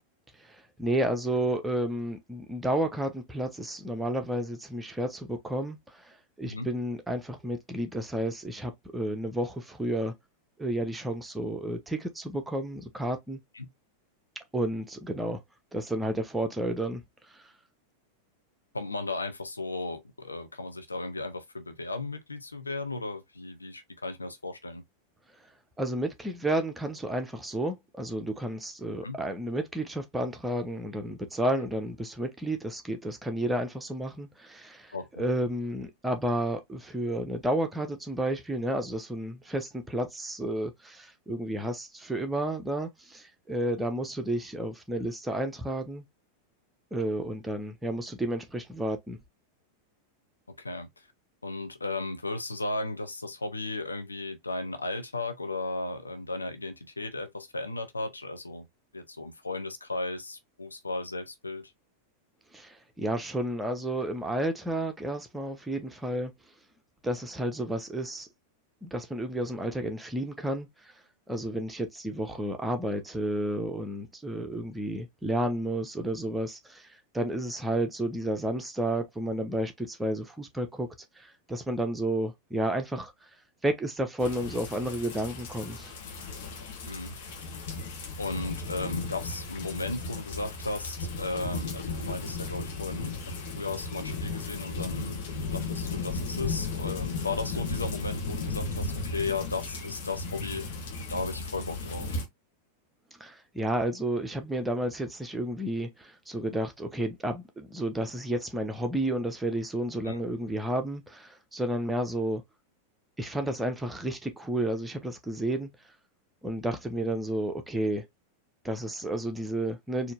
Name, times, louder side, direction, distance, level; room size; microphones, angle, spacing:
voice 1, 0.4-10.1 10.6-13.4 14.5-15.4 15.7-17.0 17.3-17.4 25.8-46.0 46.9-49.2 62.5-66.3 67.0-68.3 68.8-70.7 71.3-76.9 77.1-80.9 81.2-83.1 83.6-85.9 103.2-112.4 113.2-115.7 116.4-118.0 118.6-120.1, right 1 dB, 10° right, 0.9 m, -31 dB
voice 2, 18.7-24.8 29.0-29.2 34.9-35.2 50.6-51.1 51.4-58.6 58.9-61.7 86.9-87.2 88.2-93.2 93.6-95.2 95.5-100.6 101.1-102.2 110.0-110.2, left 2 dB, 80° left, 0.8 m, -35 dB
sound 1, 84.2-102.3, left 3 dB, 50° left, 1.2 m, -35 dB
4.2 x 2.8 x 2.5 m
figure-of-eight pair, 90°, 0 cm